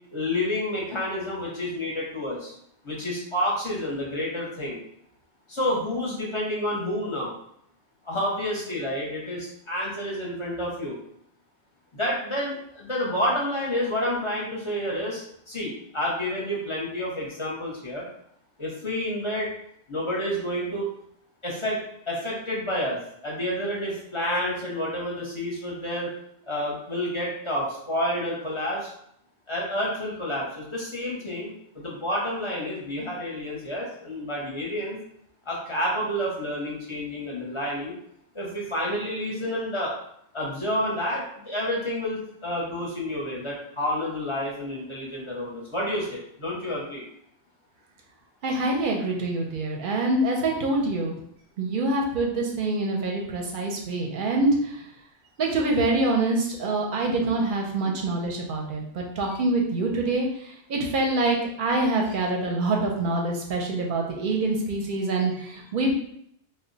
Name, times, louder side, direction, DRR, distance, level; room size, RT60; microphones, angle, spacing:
voice 1, 0.1-2.5 2.8-4.8 5.5-7.3 8.0-11.0 11.9-18.1 18.6-19.5 19.9-20.9 21.4-21.8 22.1-26.1 26.5-28.9 29.5-35.0 35.5-37.9 38.3-39.9 40.3-47.0, left 1 dB, 35° left, -4 dB, 0.6 m, -29 dB
voice 2, 48.4-51.2 51.6-54.8 55.4-65.9, right 2 dB, 60° right, 0 dB, 0.6 m, -25 dB
2.2 x 2.0 x 3.8 m, 0.70 s
omnidirectional pair, 1.2 m